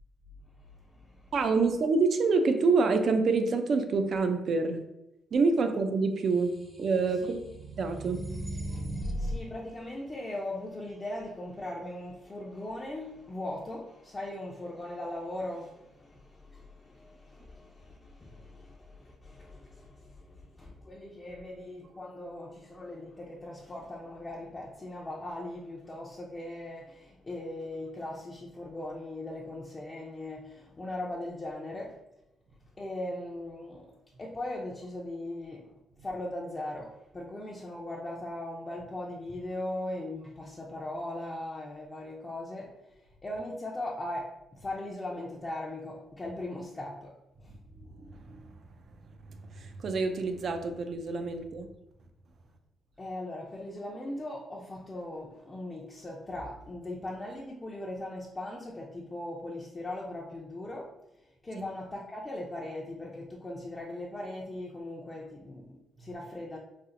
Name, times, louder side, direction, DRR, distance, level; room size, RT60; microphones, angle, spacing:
voice 1, 0.4-1.3 7.2-7.3 9.0-32.0 32.8-35.7 36.0-47.5 53.0-66.6, left 1 dB, 25° left, -3 dB, 0.5 m, -39 dB
voice 2, 1.3-4.8 5.3-7.4 7.8-8.2 47.7-51.7 61.6-61.7, right 4 dB, 55° right, 7 dB, 0.4 m, -27 dB
sound 1, 6.5-9.4, right 1 dB, 20° right, 0.6 m, -36 dB
4.1 x 2.0 x 2.5 m, 0.91 s
cardioid pair, 90°, 0 cm